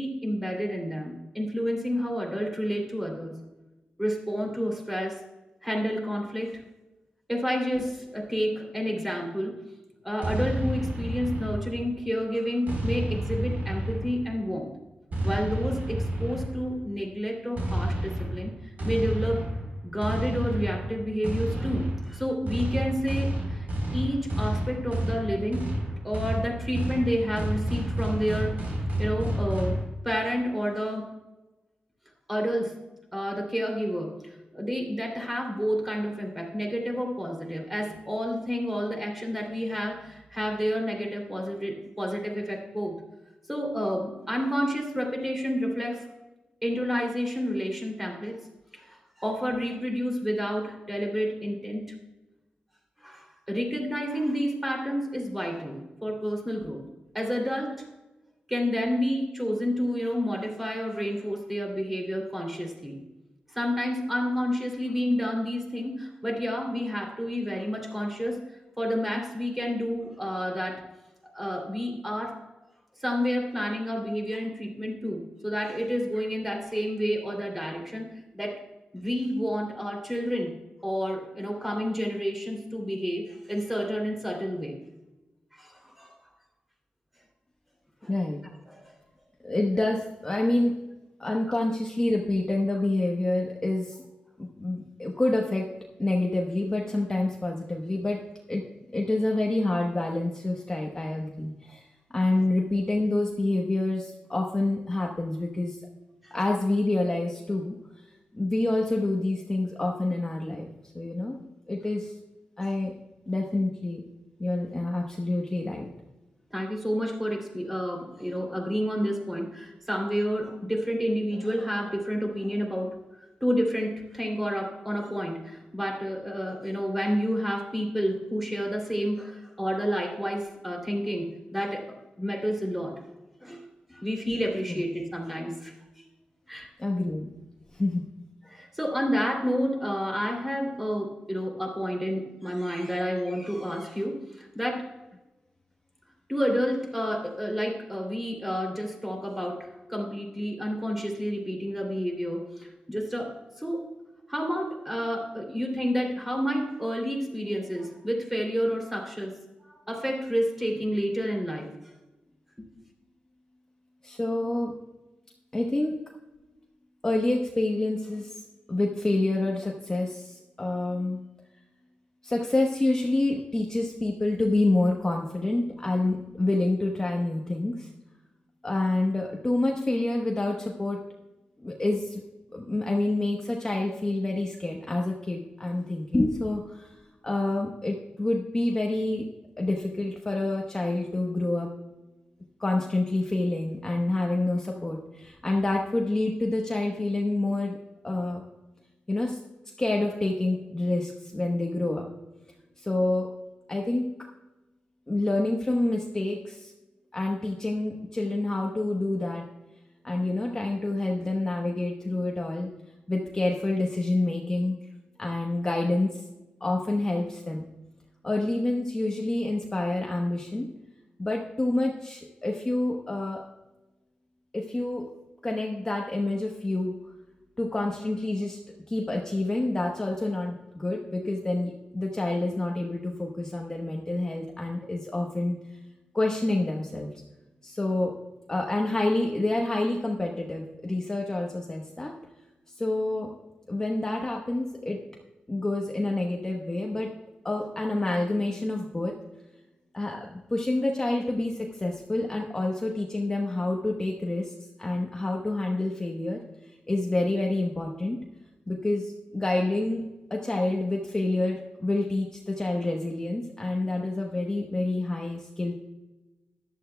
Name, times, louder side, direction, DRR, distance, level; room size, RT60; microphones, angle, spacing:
voice 1, 0.0-3.3 4.0-5.2 5.6-6.6 7.3-9.5 10.0-14.7 15.2-19.4 19.8-23.7 23.9-25.7 26.0-28.6 29.0-29.8 30.0-31.1 32.3-32.7 33.1-43.0 43.5-46.1 46.6-48.4 48.7-51.9 53.0-56.8 57.1-57.8 58.5-63.0 63.5-68.4 68.8-70.9 71.3-72.4 73.0-78.6 78.9-80.5 80.8-84.8 85.5-86.3 88.0-88.1 88.7-88.9 106.2-106.3 116.5-122.9 123.2-131.8 132.2-132.9 133.4-135.7 136.5-136.7 138.5-144.9 146.3-153.3 153.6-153.8 154.3-159.3 159.6-161.7, equal, 5° right, 0 dB, 2.8 m, -30 dB
sound 1, 10.2-12.0 12.7-14.4 15.1-16.7 17.5-29.8, right 1 dB, 60° right, 3.7 m, -30 dB
voice 2, 88.1-88.4 89.4-90.7 91.2-94.0 94.6-95.7 96.0-98.2 98.5-98.6 98.9-101.9 102.1-105.8 106.3-107.8 108.3-110.7 110.9-112.1 112.6-112.9 113.3-114.0 114.4-115.9 134.7-134.8 136.8-137.3 137.7-138.0 164.0-164.7 165.5-166.0 167.0-168.4 168.7-171.2 172.2-177.9 178.6-181.0 181.6-182.2 182.5-186.9 187.2-189.2 189.6-191.7 192.6-197.8 198.0-198.4 199.1-199.4 199.8-202.1 202.8-203.3 203.7-204.0 205.1-206.7 207.1-209.4 210.0-212.7 213.1-214.8 215.2-216.2 216.6-217.6 218.2-220.7 221.2-223.4 224.5-225.0 225.4-226.9 227.6-228.6 228.9-235.6 236.1-237.1 237.6-238.1 238.5-242.1 242.7-243.3 243.7-245.0 245.5-247.1 247.4-249.1 249.9-254.5 254.8-256.4 256.6-258.2 258.7-260.0 260.3-265.7, left 2 dB, 20° left, 0 dB, 1.0 m, -27 dB
14.5 x 11.0 x 2.2 m, 1.0 s
wide cardioid pair, 140°, 3 cm